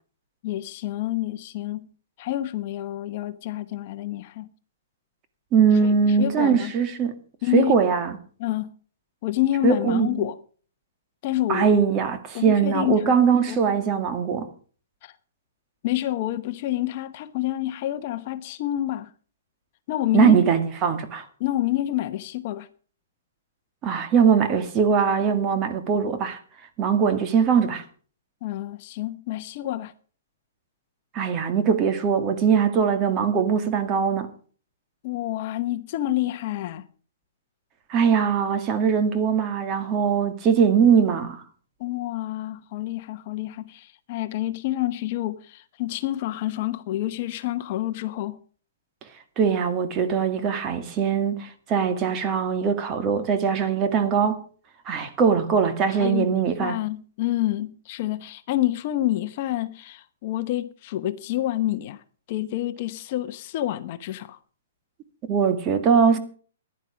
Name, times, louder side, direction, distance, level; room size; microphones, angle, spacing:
voice 1, 0.4-1.9 2.2-4.5 6.2-6.7 7.4-7.7 8.4-8.7 9.2-10.3 11.2-11.7 12.3-13.6 15.8-19.1 19.9-20.4 21.4-22.7 28.4-29.9 35.0-36.9 41.8-48.4 56.0-62.0 62.3-64.4, left 14 dB, 40° left, 0.9 m, -28 dB
voice 2, 5.5-7.2 7.5-8.2 9.6-10.3 11.5-14.5 20.1-21.3 23.8-26.4 26.8-27.8 31.1-34.3 37.9-41.4 49.4-54.4 54.9-56.8 65.3-66.2, right 6 dB, 25° right, 2.0 m, -21 dB
15.0 x 11.0 x 5.1 m
hypercardioid pair, 150°, 0 cm